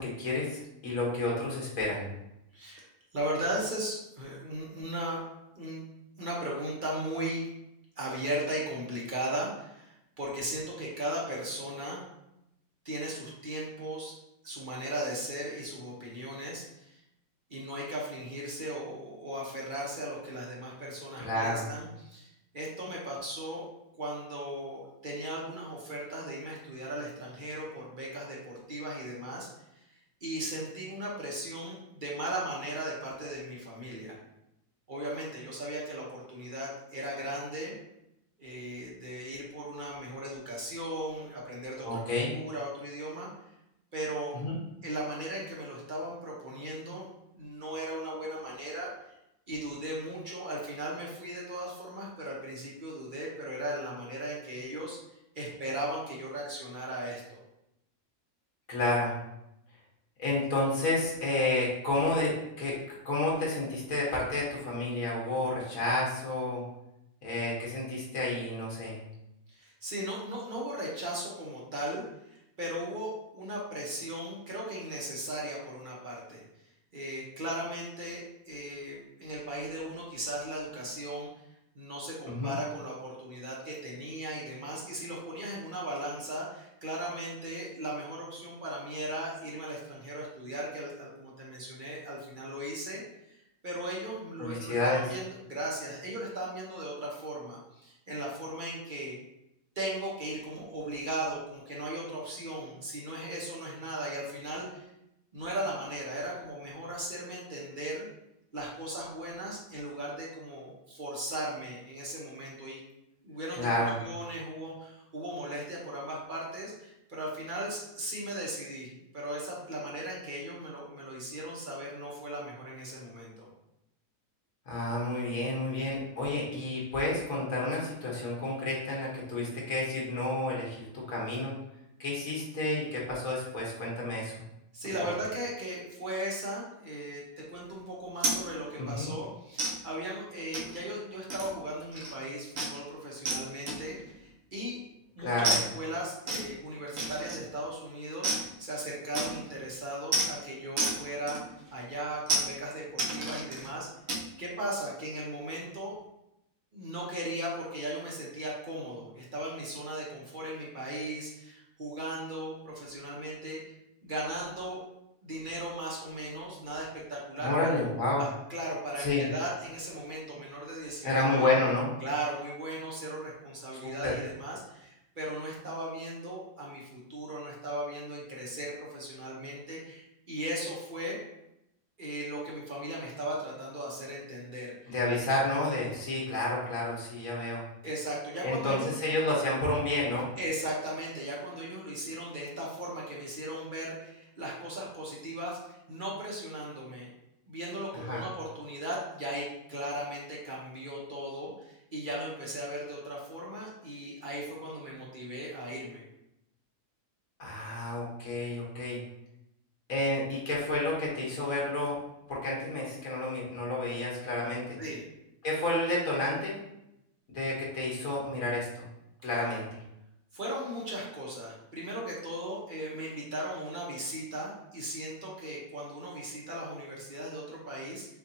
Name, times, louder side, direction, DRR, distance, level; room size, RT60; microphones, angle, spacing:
voice 1, 0.0-2.0 21.2-21.7 41.8-42.3 44.3-44.6 58.7-59.1 60.2-66.6 67.2-69.0 82.3-82.5 94.4-95.0 113.6-114.0 124.7-131.5 132.0-134.3 135.0-135.1 138.8-139.1 145.2-145.5 167.4-168.2 169.0-169.3 171.0-171.9 173.8-174.2 184.9-187.6 188.4-190.3 197.9-198.2 207.4-209.0 209.9-212.0 212.3-214.8 215.4-216.6 217.3-218.9 219.2-219.7, left 2 dB, 75° left, -4 dB, 1.7 m, -30 dB
voice 2, 2.5-2.8 3.1-5.2 5.5-5.8 6.2-7.5 8.0-12.0 12.8-14.1 14.4-17.0 17.5-22.3 22.5-23.7 24.0-29.5 29.7-29.8 30.2-34.2 34.9-37.7 38.4-43.3 43.9-44.4 44.8-47.1 47.3-48.9 49.5-55.0 55.3-57.4 69.5-76.4 76.9-81.3 81.7-93.0 93.3-93.4 93.6-99.2 99.8-104.9 105.3-108.1 108.5-112.8 113.2-123.5 134.7-144.8 145.1-153.9 154.4-155.9 156.7-163.6 164.0-164.8 165.2-167.9 168.2-171.6 172.0-181.2 182.0-184.9 187.8-188.9 190.4-197.1 197.5-206.0 214.8-215.0 220.3-228.2, right 1 dB, 40° right, -4 dB, 1.1 m, -37 dB
sound 1, 138.2-138.4 138.8-139.0 139.6-139.7 140.5-140.8 141.3-141.6 141.9-142.1 142.6-142.8 143.3-143.4 143.7-144.1 145.4-145.6 146.3-146.5 147.0-147.5 148.2-148.5 149.1-149.5 150.1-150.3 150.8-151.0 151.3-151.7 152.3-152.5 153.0-153.7 154.1-154.2, right 2 dB, 65° right, 1.4 m, -30 dB
6.7 x 2.6 x 2.8 m, 0.84 s
omnidirectional pair, 1.5 m